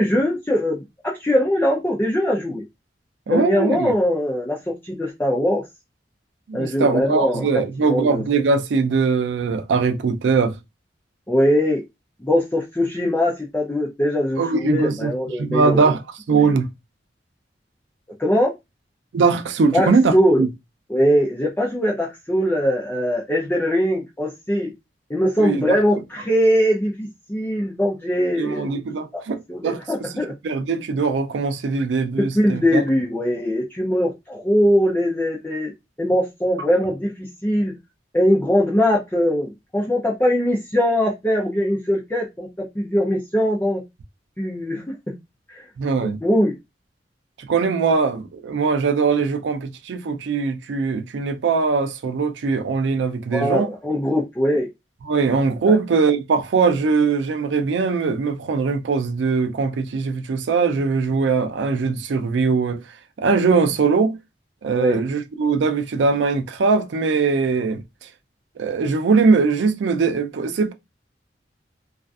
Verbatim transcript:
Jeux sur heu, actuellement, il a encore des jeux à jouer. Ouais! premièrement, heu, la sortie de Star Wars, un jeu Star Wars, vraiment heu, captivant Hogwarts de Legacy de Harry Potter. Oui, Ghost of Tsushima, si tu as dou déjà Oui, joué, Ghost of vraiment le Tsushima, meilleur jeu. Dark Souls. Comment? Dark Souls, tu Dark connais Dark Souls, oui, j'ai pas joué à Dark Souls, heu heu, Elden Ring aussi, il me semble Oui, Dark vraiment Souls. très difficile, donc Ils m'ont j'ai dit que je suis Dark pas passionné. Dark Souls, si tu perdais, tu dois recommencer du début, Depuis le c'était vraiment début, oui, et tu meurs trop, les les les les monstres sont vraiment difficiles et une grande map, heu, franchement, tu as pas une mission à faire ou bien une seule quête, donc tu as plusieurs missions, donc tu Ouais. oui. Tu connais, moi moi, j'adore les jeux compétitifs où tu tu tu n'es pas solo, tu es en ligne avec des gens. Voilà, en groupe, oui. Oui, en groupe, heu, parfois je j'aimerais bien me me prendre une pause de compétitif et tout ça, je veux jouer à un jeu de survie ou, heu, un jeu en solo. Heu, Oui. je joue d'habitude à Minecraft, mais heu, je voulais me juste me dé p c'est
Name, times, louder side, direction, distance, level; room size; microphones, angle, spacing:
voice 1, 0.0-2.6 3.3-5.6 6.5-8.2 11.3-11.8 12.2-15.8 16.3-16.5 18.2-18.5 19.7-20.4 20.9-24.7 25.1-28.7 29.1-29.2 29.5-30.3 32.2-35.7 36.0-37.7 38.1-43.8 44.4-44.9 45.5-45.6 46.0-46.5 53.3-54.7 55.7-55.8 64.7-65.0, equal, 10° left, 0.4 m, -21 dB
voice 2, 3.3-3.9 6.5-10.6 14.4-15.1 15.4-16.0 16.3-16.7 19.1-20.5 25.4-25.8 28.4-30.1 30.4-32.8 45.8-46.2 47.4-53.7 55.1-62.8 63.2-64.2 64.6-68.1 68.6-70.7, right 4 dB, 85° right, 0.4 m, -21 dB
2.4 x 2.4 x 2.3 m
head